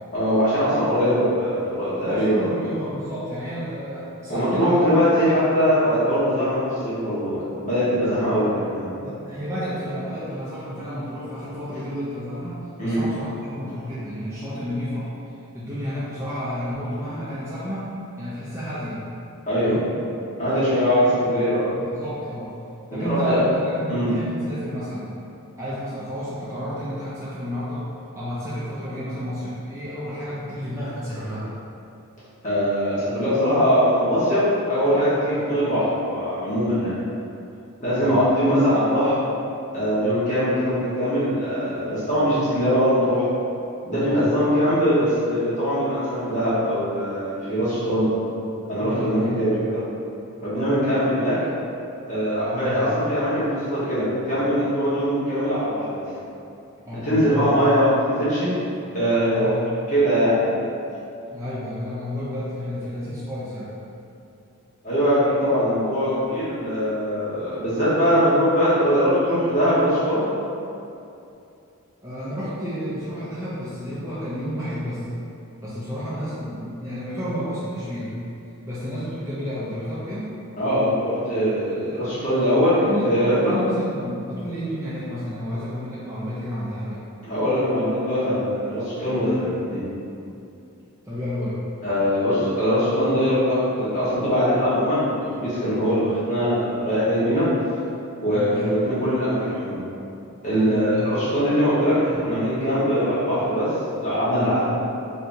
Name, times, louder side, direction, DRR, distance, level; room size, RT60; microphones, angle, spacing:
voice 1, 0.1-2.6 4.3-8.9 12.8-13.1 19.5-19.7 20.4-21.7 23.0-23.5 23.9-24.1 32.4-36.9 37.8-39.2 39.7-43.2 43.8-48.1 48.7-49.6 50.4-51.3 52.1-56.0 57.0-58.5 58.9-59.6 59.9-60.5 64.8-70.2 80.6-82.7 83.0-83.6 87.2-89.8 91.8-97.5 98.2-99.8 100.4-103.7 104.0-104.6, equal, 35° left, -13 dB, 1.1 m, -21 dB
voice 2, 2.0-5.0 9.0-15.1 15.5-17.9 18.2-19.0 19.6-19.9 20.4-21.3 21.7-22.5 22.9-25.1 25.6-27.8 28.1-31.4 35.1-35.4 38.0-38.2 43.9-44.2 48.8-49.6 52.6-52.9 56.9-57.8 59.3-59.6 61.3-63.7 72.0-75.1 75.6-78.1 78.6-80.3 82.6-87.1 91.0-91.6 98.3-98.6 100.5-100.9 104.4-104.6, equal, 15° right, -11 dB, 0.5 m, -31 dB
3.3 x 2.8 x 2.6 m, 2.7 s
head